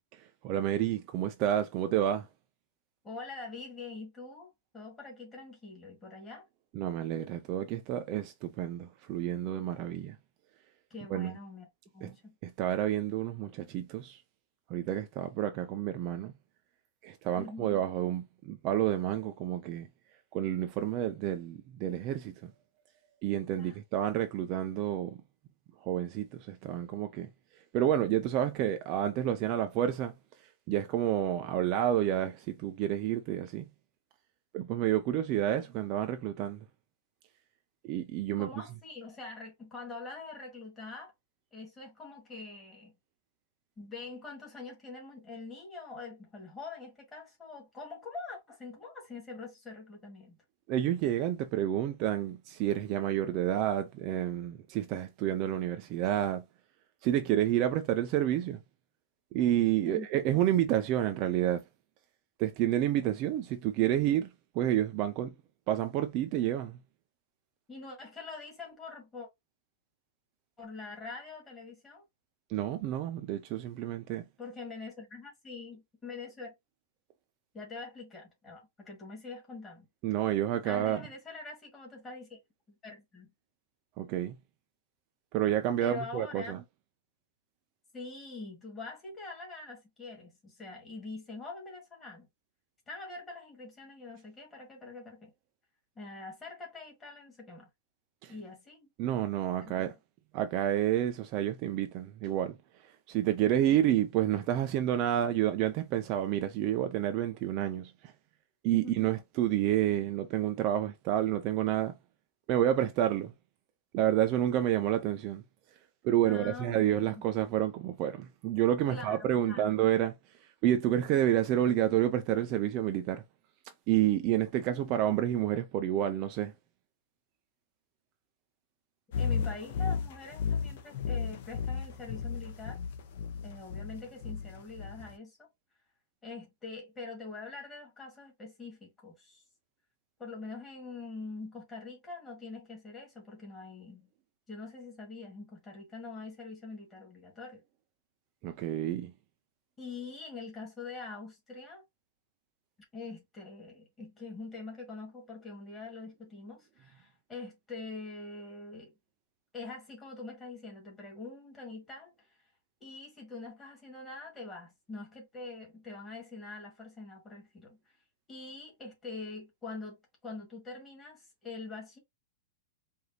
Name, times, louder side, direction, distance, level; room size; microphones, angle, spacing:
voice 1, 0.4-2.3 6.7-10.2 11.1-11.3 12.0-12.1 12.6-14.2 14.7-16.3 17.0-19.9 20.3-22.5 23.2-25.2 25.8-27.3 27.7-30.1 30.7-33.6 34.5-36.6 37.8-38.5 50.7-56.4 57.0-58.6 59.3-61.6 62.4-64.3 64.6-65.3 65.7-66.8 72.5-74.2 80.0-81.0 84.0-84.4 85.3-86.6 98.2-98.3 99.0-99.9 100.3-102.5 103.1-107.9 108.6-112.0 112.5-113.3 113.9-115.4 116.0-120.2 120.6-123.2 123.9-126.5 148.4-149.1, right 11 dB, 30° right, 0.4 m, -29 dB
voice 2, 3.0-6.4 10.9-11.7 11.9-12.3 17.3-17.7 23.6-23.8 38.4-41.1 41.5-42.9 43.8-50.4 59.8-60.1 60.3-60.4 67.7-69.3 70.6-72.0 74.4-76.5 77.5-79.9 80.6-82.4 82.7-83.3 85.8-86.5 87.9-92.3 92.9-95.3 96.0-97.7 98.3-98.9 99.6-99.7 108.7-109.0 116.2-117.2 118.9-119.8 124.7-124.9 129.2-132.8 133.4-135.5 136.2-139.4 140.2-144.1 144.5-147.6 149.8-151.8 152.9-158.9 159.5-162.1 162.8-167.8 168.3-170.0 170.2-172.0, left 3 dB, 10° left, 1.8 m, -44 dB
sound 1, 129.1-135.1, left 6 dB, 55° left, 0.8 m, -34 dB
4.9 x 2.6 x 2.8 m
supercardioid pair, 170°, 0 cm